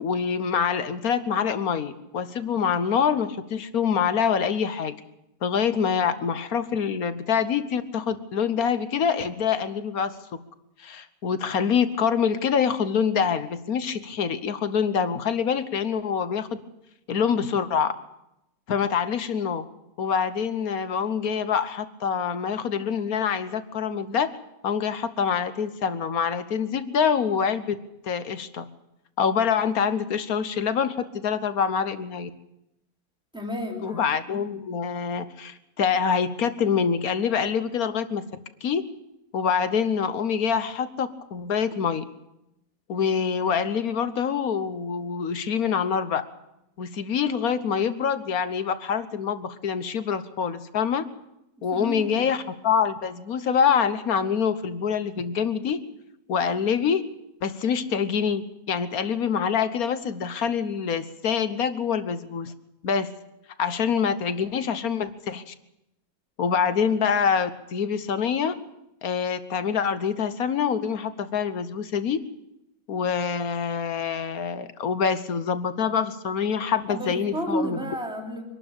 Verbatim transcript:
ومعلق ثلاث معالق ميه، واسيبهم على النار، ما تحطيش فيهم معلقه ولا اي حاجه، لغايه ما ما احراف البتاع دي تبقى تاخد لون ذهبي كده. ابداي قلبي بقى السكر وتخليه يتكرمل كده، ياخد لون ذهبي بس مش يتحرق، ياخد لون ذهبي. وخلي بالك لانه هو بياخد اللون بسرعه، فما تعليش النار. وبعدين بقوم جايه بقى حاطه ما ياخد اللون اللي انا عايزاه الكراميل ده، بقوم جايه حاطه معلقتين سمنه ومعلقتين زبده وعلبه قشطه، او بقى لو انت عندك قشطه وش لبن حطي تلات اربع معالق منها. تمام. وبعدين آه، تا- هيتكتل منك، قلبي قلبي كده لغايه ما تسككيه. وبعدين قومي جايه حاطه كوبايه ميه و- وقلبي برضه وشيليه من على النار بقى، وسيبيه لغايه ما يبرد، يعني يبقى بحراره المطبخ كده مش يبرد خالص، فاهمه؟ وقومي فهماكي. جايه حطاه على البسبوسه بقى على اللي احنا عاملينه في البوله اللي في الجنب دي، وقلبي بس مش تعجني، يعني تقلبي معلقه كده بس، تدخلي السائل ده جوه البسبوسه بس، عشان ما تعجنيش، عشان ما تسحش. وبعدين بقى تجيبي صينيه، آه، تعملي ارضيتها سمنه، وتقومي حاطه فيها البسبوسه دي و... وبس، وتظبطيها بقى في الصينيه حبه طب تزيني الفرن فوق من بقى قبل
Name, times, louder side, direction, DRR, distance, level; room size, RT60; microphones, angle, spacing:
voice 1, 0.0-4.9 5.4-10.2 10.8-16.5 17.1-17.9 18.7-19.6 20.0-24.3 24.6-27.8 28.0-28.7 29.2-32.3 33.8-38.2 38.6-38.8 39.3-42.0 42.9-46.2 46.8-51.0 51.6-55.8 56.3-57.0 57.4-62.5 62.8-63.1 63.6-65.5 66.4-68.6 69.0-72.2 72.9-77.8, left 7 dB, 65° left, 12 dB, 1.5 m, -25 dB
voice 2, 33.3-34.0 51.6-52.3 76.9-78.4, equal, 5° right, 0 dB, 3.3 m, -31 dB
24.5 x 12.5 x 8.8 m, 0.89 s
omnidirectional pair, 1.7 m